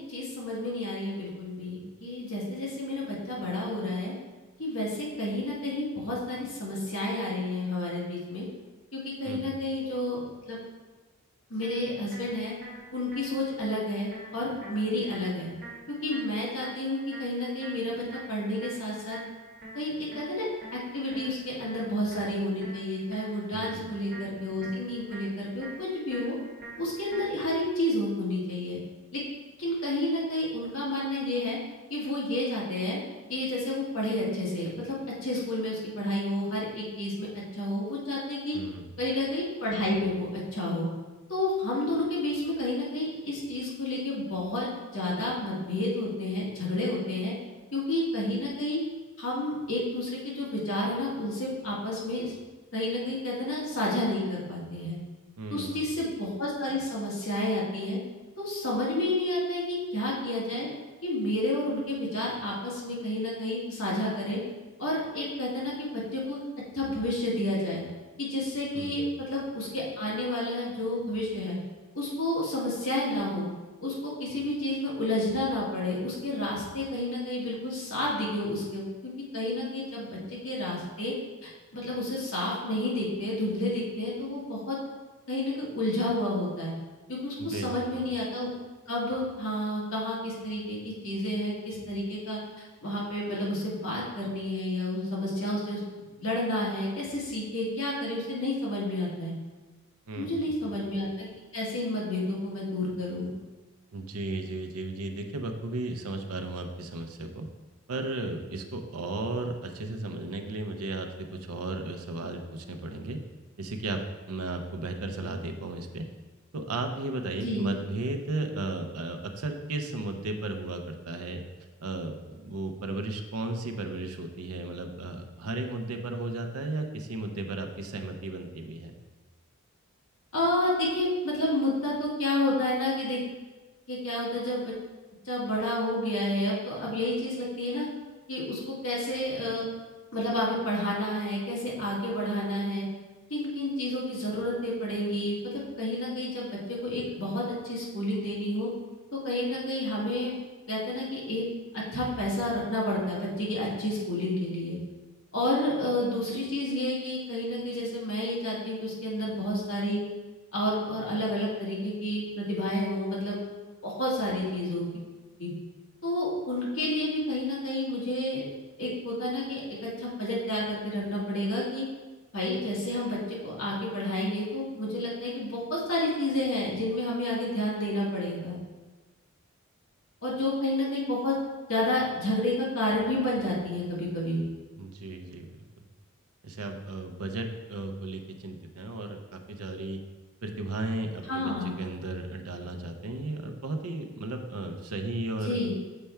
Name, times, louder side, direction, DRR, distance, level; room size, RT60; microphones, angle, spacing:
voice 1, 0.1-4.1 4.6-8.5 8.9-10.6 11.5-12.5 12.9-15.5 16.0-19.2 19.7-20.5 20.7-26.3 26.8-28.8 29.1-29.2 29.6-31.6 31.9-33.0 33.3-38.6 39.0-40.9 41.3-47.3 47.7-48.8 49.2-52.3 52.7-55.0 55.5-58.0 58.4-60.7 61.0-64.4 64.8-66.4 66.7-67.8 68.2-71.6 71.9-73.5 73.8-81.1 81.4-84.8 85.3-86.7 87.1-88.5 88.9-92.4 92.8-99.3 100.2-101.3 101.5-103.3 117.4-117.7 130.3-133.2 133.9-134.7 135.3-137.9 138.3-139.7 140.1-142.9 143.3-148.7 149.1-150.3 150.7-151.4 151.7-154.8 155.3-160.0 160.5-163.4 163.8-164.9 165.4-165.5 166.0-168.4 168.8-171.8 172.3-178.6 180.2-181.4 181.7-184.4 191.3-191.7 195.4-195.7, left 1 dB, 65° left, -5 dB, 1.8 m, -30 dB
sound 1, 11.6-27.6, right 2 dB, 45° right, 1.4 m, -46 dB
voice 2, 23.5-24.0 38.5-38.9 55.4-55.8 68.7-69.1 87.4-88.0 100.1-100.8 103.9-107.5 107.9-113.2 113.6-114.0 114.3-116.1 116.5-121.4 121.8-128.9 184.8-185.5 185.8-185.9 186.4-190.0 190.4-195.6, right 2 dB, 85° right, 5 dB, 0.6 m, -35 dB
6.8 x 3.4 x 4.3 m, 1.2 s
head